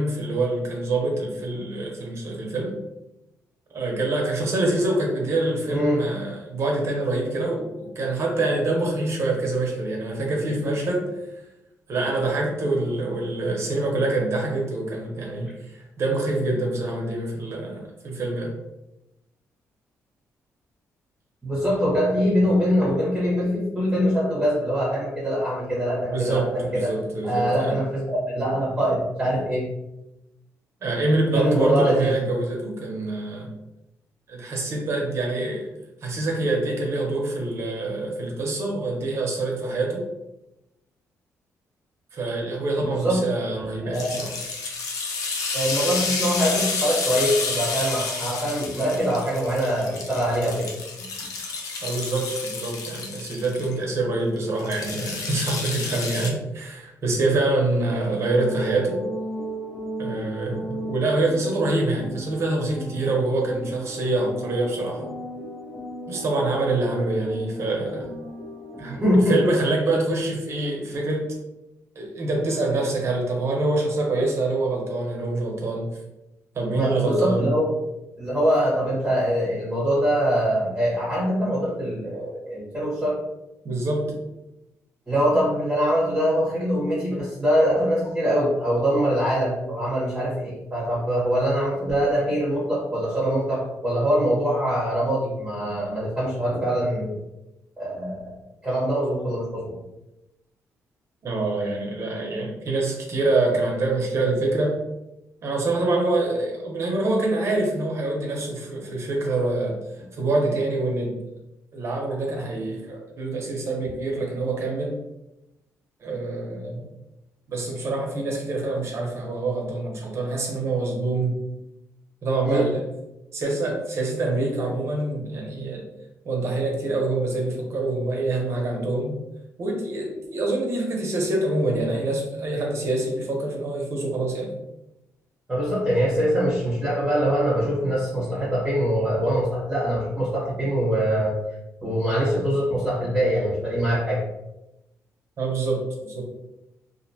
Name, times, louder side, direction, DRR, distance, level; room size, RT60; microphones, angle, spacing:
voice 1, 0.0-2.7 3.7-11.1 11.9-18.5 26.1-27.8 30.8-33.5 34.3-35.7 36.0-40.0 42.1-44.3 51.8-59.0 60.0-65.1 66.1-68.1 68.8-69.0 69.3-71.3 72.0-75.9 76.5-77.5 83.6-84.1 101.2-104.8 105.4-109.8 110.1-111.2 111.7-115.0 116.0-116.9 117.5-121.4 122.2-122.8 123.3-125.8 126.2-129.2 129.6-134.6 145.4-146.2, right 2 dB, 50° right, 0 dB, 0.7 m, -25 dB
voice 2, 5.7-6.0 21.4-26.6 27.2-29.7 31.3-32.1 42.7-43.2 43.8-44.2 45.5-50.7 51.0-51.1 68.9-69.4 76.7-77.7 78.2-83.2 85.1-97.2 97.8-98.4 98.6-99.7 122.4-122.7 135.5-141.3 141.8-144.2, equal, 20° right, -9 dB, 0.9 m, -23 dB
sound 1, 43.9-53.7 54.6-56.3, left 4 dB, 80° left, 0.5 m, -30 dB
sound 2, 57.8-69.2, equal, 5° left, 0.6 m, -36 dB
2.5 x 2.1 x 2.7 m, 0.93 s
cardioid pair, 115°, 6 cm